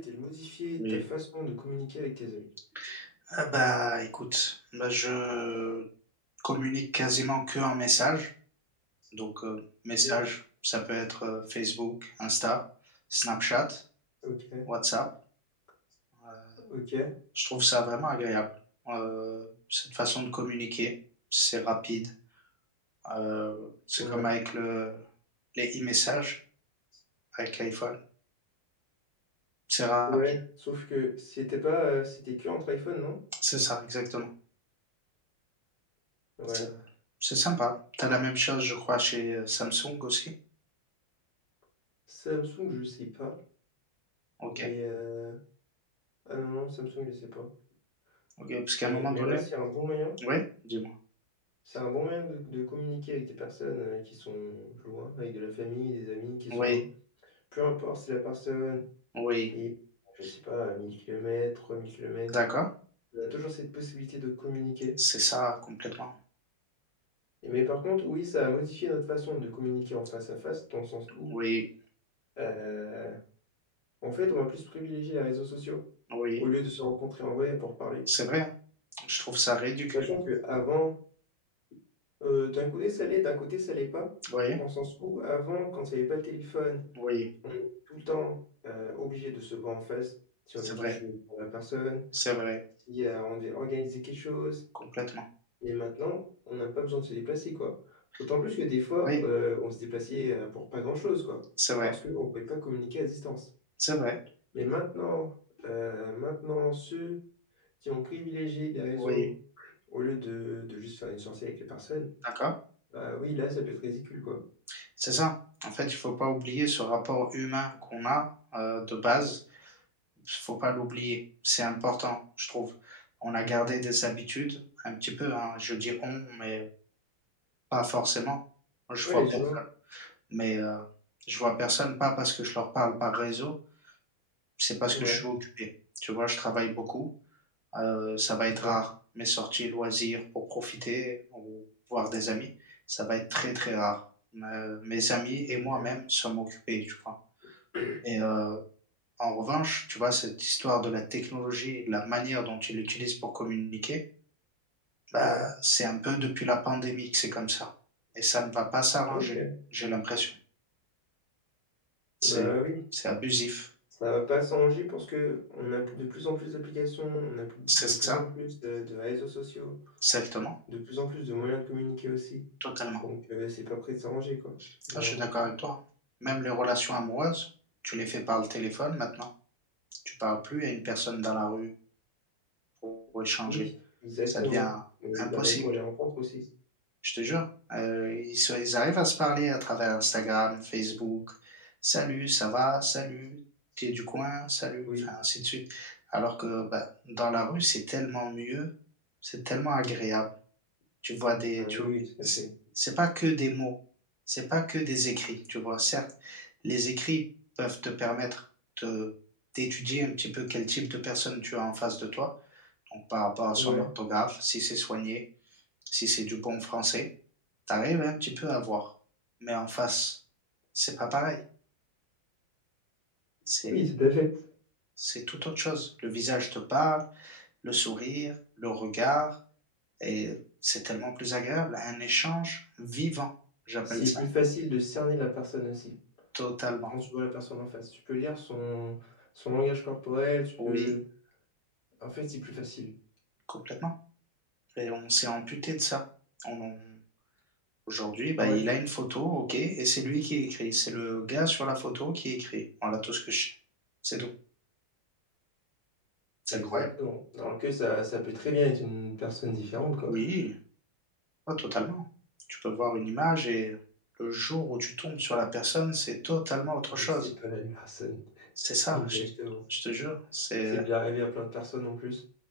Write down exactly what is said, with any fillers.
Tu modifié ta Oui. façon de communiquer avec tes amis? Ah bah, écoute, bah, je communique quasiment qu'en message. Donc, heu, Bien. message, ça peut être, heu, Facebook, Insta, Snapchat, OK. WhatsApp. Heu, OK. je trouve ça vraiment agréable, heu, cette façon de communiquer. C'est rapide, heu, c'est comme Ouais. avec le les e-messages, avec l'iPhone. C'est rapide. Ouais, sauf que c'était pas, heu, c'était qu'entre iPhone, non? C'est ça, exactement. C'est Ouais. c'est sympa. Tu as la même chose, je crois, chez, heu, Samsung aussi? Samsung, je sais pas. OK. Mais, heu, ah non, non, Samsung, je sais pas. OK, parce qu'à un Mais moment mais ouais, donné c'est un bon moyen. oui, dis-moi? C'est un bon moyen de de communiquer avec des personnes, heu, qui sont loin, avec de la famille, des amis qui sont Oui, loin. Peu importe si la personne oui, est, je sais pas, à mille kilomètres, trois mille kilomètres, d'accord. il y a toujours cette possibilité de communiquer. C'est ça, complètement. Et mais par contre, oui, ça a modifié notre façon de communiquer en face à face, dans le sens où, Oui, heu, en fait, on va plus privilégier les réseaux sociaux, oui, au lieu de se rencontrer en vrai pour parler. c'est vrai, hein. Je trouve ça ridicule. Sachant qu'avant, heu, d'un côté ça l'est, d'un côté ça l'est pas, Oui, dans le sens où avant, quand il y avait pas le téléphone, oui, on était tout le temps, heu, obligé de se voir en face, si on c'est devait vrai, dîner pour la personne, c'est vrai, si, heu, on devait organiser quelque chose. complètement. Et maintenant, on n'a pas besoin de se déplacer, quoi. D'autant plus que des fois, Oui, heu, on se déplaçait, heu, pour pas grand-chose, quoi, c'est vrai, parce qu'on pouvait pas communiquer à distance. c'est vrai. Mais maintenant, heu, maintenant ceux qui ont privilégié les Oui, réseaux au lieu de de juste faire une sortie avec les personnes, d'accord. bah, oui, là, ça peut être ridicule, quoi. C'est ça. En fait, il faut pas oublier ce rapport humain qu'on a, heu, de base. Il faut pas l'oublier. C'est important, je trouve. On a gardé des habitudes, un petit peu, hein, je dis «on», mais pas forcément. Moi, je Ouais, vois les humains, personne, mais heu, je vois personne, pas parce que je leur parle par réseau, c'est parce que je ouais, suis occupé. Tu vois? Je travaille beaucoup, heu, ça va être ouais, rare. Mes sorties loisirs pour profiter ou voir des amis, ça va être très, très rare. Me mes amis et OK. moi-même sommes occupés, tu vois? Et heu, en revanche, tu vois, cette histoire de la technologie et de la manière dont tu l'utilises pour communiquer, bah, Ouais, c'est un peu depuis la pandémie que c'est comme ça et ça ne va pas s'arranger, OK. j'ai l'impression. C'est Bah, oui, c'est abusif. ça va pas s'arranger parce qu'on a de plus en plus d'applications, on a plus C'est de plus ça, en plus de de réseaux sociaux, exactement, de plus en plus de moyens de communiquer aussi. totalement. Donc heu, c'est pas prêt de s'arranger, quoi, Ah, je suis malheureusement. d'accord avec toi. Même les relations amoureuses, tu les fais par le téléphone maintenant. Tu parles plus à une personne dans la rue pour échanger. Oui, Ça exactement. devient Heu, idem impossible, pour les rencontres aussi. je te jure. Heu, ils se ils arrivent à se parler à travers Instagram, Facebook. «Salut, ça va? Salut, tu es du coin? Salut», Oui, enfin ainsi de suite. Alors que, bah, dans la rue, c'est tellement mieux, c'est tellement agréable. Tu vois des heu, tu oui, oui, tout à c fait. c'est pas que des mots, c'est pas que des écrits, tu vois? Certes, les écrits peuvent te permettre de d'étudier un petit peu quel type de personne tu as en face de toi, donc par rapport à son Ouais, orthographe, si c'est soigné, si c'est du bon français, tu arrives un petit peu à voir. Mais en face, c'est pas pareil, oui, c'est tout à fait. c'est tout autre chose. Le visage te parle, le sourire, le regard et c'est tellement plus agréable, un échange vivant, j'appelle C'est ça. plus facile de cerner la personne aussi, Totalement. quand tu vois la personne en face. Tu peux lire son son langage corporel, tu Oui, peux en fait, c'est plus facile. complètement et on s'est amputé de ça. On on aujourd'hui, bah, Ouais, il a une photo, OK et c'est lui qui écrit. C'est le gars sur la photo qui écrit. Voilà tout ce que je sais. C'est tout. C'est incroyable. exactement. Alors que ça ça peut très bien être une personne différente, quoi. Oui, ouais, totalement. Tu peux voir une image et le jour où tu tombes sur la personne, c'est totalement autre Et c'est chose. pas la même personne. C'est ça, je Exactement. je te jure, c'est C'est déjà arrivé à plein de personnes en plus.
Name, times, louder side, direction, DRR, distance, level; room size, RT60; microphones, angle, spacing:
voice 1, 0.0-2.5 10.0-10.2 14.2-14.7 16.6-17.1 24.0-24.3 30.1-30.4 30.6-33.2 36.4-36.6 42.1-43.3 44.5-45.4 46.3-47.5 48.8-50.1 51.7-56.8 57.5-58.8 59.5-59.7 60.1-62.3 63.1-65.0 67.4-71.3 72.4-73.2 74.0-75.8 76.4-78.0 79.9-81.0 82.2-84.1 84.6-86.8 87.5-88.4 88.6-90.1 90.5-92.0 92.9-94.6 95.6-97.7 98.2-101.4 101.8-103.5 104.5-105.3 105.6-107.2 107.8-109.3 109.6-112.1 112.9-114.4 129.0-129.5 134.9-135.2 138.6-138.8 145.5-145.9 147.7-148.0 155.2-155.5 159.1-159.5 162.2-162.8 164.0-167.7 168.0-169.8 170.7-172.4 173.0-174.5 174.9-175.1 183.5-183.7 184.0-184.7 185.0-186.5 194.9-195.0 201.6-202.5 213.6-213.8 223.7-224.4 233.8-235.9 236.9-239.1 239.3-241.0 242.0-242.9 248.4-248.6 256.5-260.2 267.4-268.5 268.9-269.6 270.6-272.2, left 3 dB, 55° left, -5 dB, 3.3 m, -33 dB
voice 2, 2.7-5.8 6.4-8.3 9.1-12.6 13.1-13.8 14.7-15.0 16.2-16.5 17.3-18.5 18.9-20.9 21.3-22.1 23.0-25.0 25.5-26.4 27.3-28.0 29.7-30.2 33.4-34.3 36.5-36.8 37.2-40.3 44.4-44.7 48.4-49.4 50.2-50.9 56.5-56.8 59.1-59.5 60.2-60.3 62.3-62.7 65.0-66.1 71.3-71.6 76.1-76.4 78.1-78.5 79.0-79.9 84.3-84.6 87.0-87.3 90.6-90.9 92.1-92.6 94.9-95.2 98.1-98.2 99.0-99.2 101.6-101.9 103.8-104.2 109.0-109.2 112.3-112.5 114.7-115.3 115.6-119.7 120.3-121.2 121.4-126.6 127.7-128.4 128.9-129.4 129.9-130.8 131.3-133.5 134.6-135.7 136.0-137.1 137.7-140.2 140.5-141.6 141.9-144.0 144.3-147.1 147.5-147.6 148.0-148.6 149.2-154.0 155.1-157.7 158.1-159.4 159.7-160.3 162.2-162.5 162.9-163.7 167.7-168.2 170.0-170.5 172.6-173.0 174.6-174.7 174.9-175.8 176.2-177.4 177.8-179.3 180.2-181.7 182.8-183.6 184.3-184.8 185.1-185.6 187.0-193.4 193.8-198.7 199.2-200.3 201.0-201.9 202.2-202.4 202.7-203.7 204.3-207.2 207.6-208.4 208.8-209.1 209.5-215.2 215.9-217.1 217.7-218.9 219.4-220.2 220.7-221.4 223.5-223.7 225.0-229.4 230.0-230.4 230.6-233.3 233.7-234.1 236.3-236.9 240.6-240.9 243.5-243.9 244.8-246.0 246.4-247.0 247.9-253.5 254.0-254.3 256.5-256.9 260.1-260.5 261.5-262.0 262.6-263.8 264.2-267.3 268.6-269.2 269.7-270.8, right 1 dB, ahead, -2 dB, 0.9 m, -31 dB
4.8 x 4.0 x 2.7 m, 0.38 s
omnidirectional pair, 2.2 m